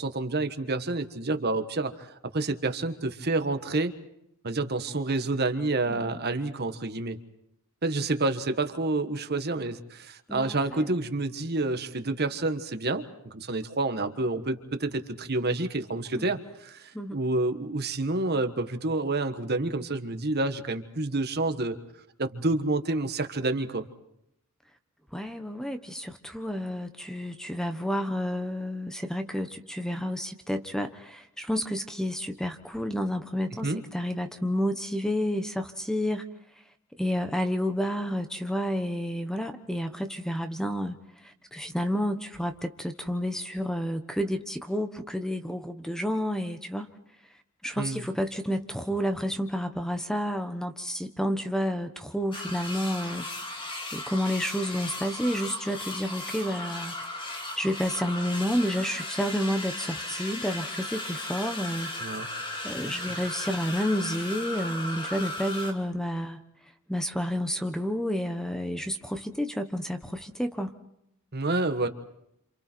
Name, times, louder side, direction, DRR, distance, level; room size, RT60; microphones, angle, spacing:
voice 1, 0.0-3.9 4.4-7.2 7.8-21.8 22.2-23.9 33.6-33.8 47.8-48.0 62.0-62.3 62.8-62.9 71.3-71.9, right 2 dB, 50° right, 8 dB, 1.5 m, -29 dB
voice 2, 10.3-10.9 16.1-16.2 16.9-17.2 25.1-36.2 37.0-41.0 41.2-46.9 47.6-53.2 53.6-56.9 57.6-61.9 62.6-66.4 66.9-70.7, equal, 5° left, 7 dB, 1.1 m, -30 dB
sound 1, 52.3-65.7, left 1 dB, 25° left, 2.7 m, -36 dB
28.5 x 28.0 x 4.6 m, 0.79 s
head